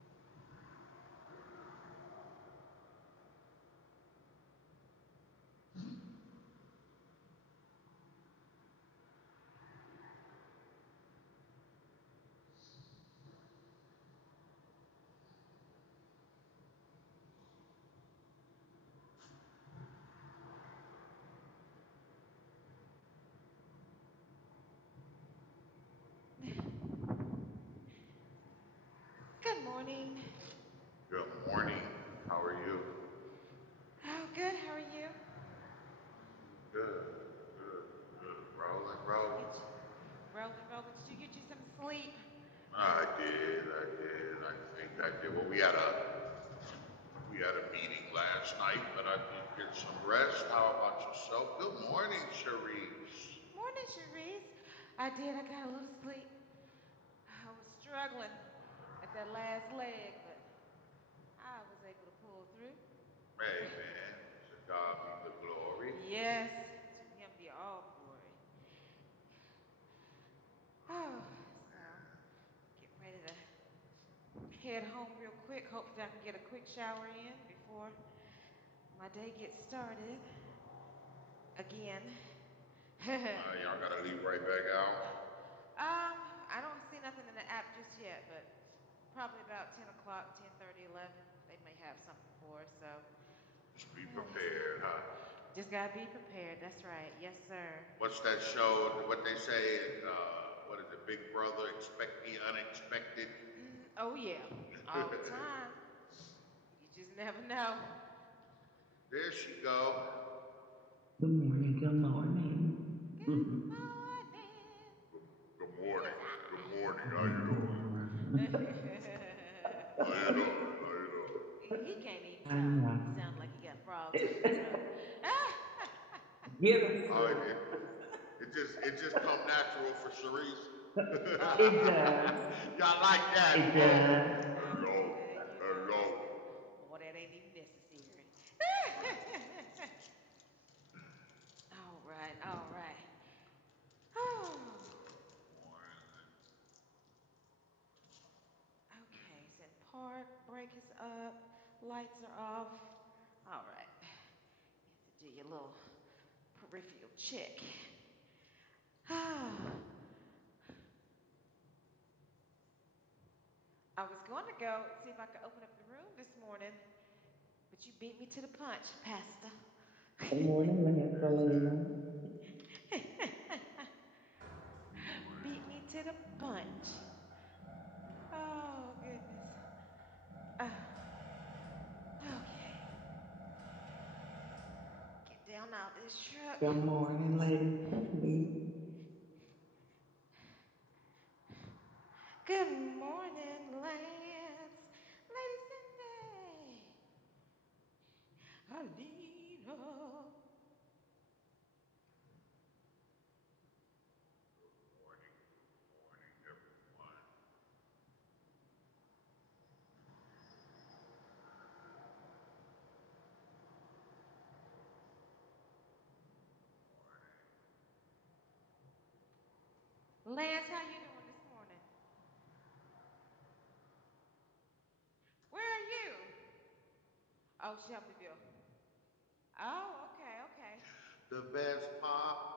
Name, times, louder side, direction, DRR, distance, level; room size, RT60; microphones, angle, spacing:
voice 1, 0.0-26.5 27.9-29.5 30.0-31.9 32.2-34.1 35.0-41.8 42.4-53.6 56.6-57.9 58.6-59.6 60.4-61.5 61.8-66.1 66.9-67.2 68.2-71.0 71.6-73.3 73.8-74.7 77.5-79.8 80.3-81.6 82.5-83.0 83.4-85.7 88.7-89.2 90.7-91.0 91.4-95.6 98.0-103.9 104.7-105.4 106.1-106.6 106.9-107.0 108.5-108.6 109.1-110.3 115.1-116.2 116.5-117.9 119.2-119.4 120.0-121.4 127.1-127.6 128.2-130.7 131.1-135.1 135.6-136.2 138.0-138.6 140.8-141.7 144.8-146.3 148.1-148.3 149.1-149.3 171.2-171.7 175.2-175.5 191.4-192.5 196.2-196.3 202.3-202.4 204.6-204.7 205.0-205.3 205.9-206.6 207.0-207.2 210.0-216.3 216.9-217.5 218.8-218.9 219.6-219.7 221.3-222.3 222.6-223.6 230.8-232.3, left 4 dB, 85° left, 8 dB, 0.8 m, -42 dB
voice 2, 26.4-28.1 29.4-30.6 31.4-31.8 32.2-32.3 33.3-33.6 34.0-35.2 39.5-39.6 40.0-42.9 43.3-43.4 45.0-45.4 53.1-53.2 53.5-56.3 56.6-56.9 57.3-58.7 59.0-60.4 61.4-62.8 63.6-63.9 65.6-68.3 68.6-69.0 69.3-69.6 70.0-70.3 70.9-72.0 72.8-73.5 74.0-74.1 74.3-78.6 78.9-80.6 81.6-82.4 82.8-83.5 85.0-85.1 85.4-88.8 89.1-92.1 92.4-93.5 94.1-94.9 95.2-97.9 103.6-105.8 106.8-108.0 113.2-113.4 113.7-115.0 115.8-116.8 118.1-119.9 120.3-120.5 121.6-126.5 131.4-132.2 134.5-136.3 136.8-139.9 141.7-143.5 144.1-145.1 148.9-152.9 153.5-154.3 155.2-156.2 156.5-158.0 158.3-158.8 159.0-159.8 160.6-160.9 164.0-166.8 167.8-170.5 172.4-174.5 174.9-176.1 176.4-177.1 177.4-177.6 178.3-179.6 180.6-181.0 182.2-183.0 184.0-184.2 185.3-186.8 187.8-188.1 189.4-189.5 190.3-190.7 191.1-191.8 192.1-196.9 198.4-200.3 220.3-221.8 225.5-226.3 227.6-228.4 229.5-230.8, right 1 dB, 10° right, 7 dB, 0.5 m, -47 dB
voice 3, 111.2-112.9 113.3-113.6 117.2-118.4 119.6-120.3 122.4-123.2 124.1-124.5 126.5-127.4 128.0-128.2 131.0-131.1 131.6-132.3 133.5-134.3 135.4-135.5 170.3-171.9 172.5-172.6 186.6-188.5, right 1 dB, 30° right, 5 dB, 0.9 m, -32 dB
sound 1, 174.4-185.1, equal, 45° right, 2.9 m, -52 dB
11.0 x 9.9 x 5.9 m, 2.3 s
head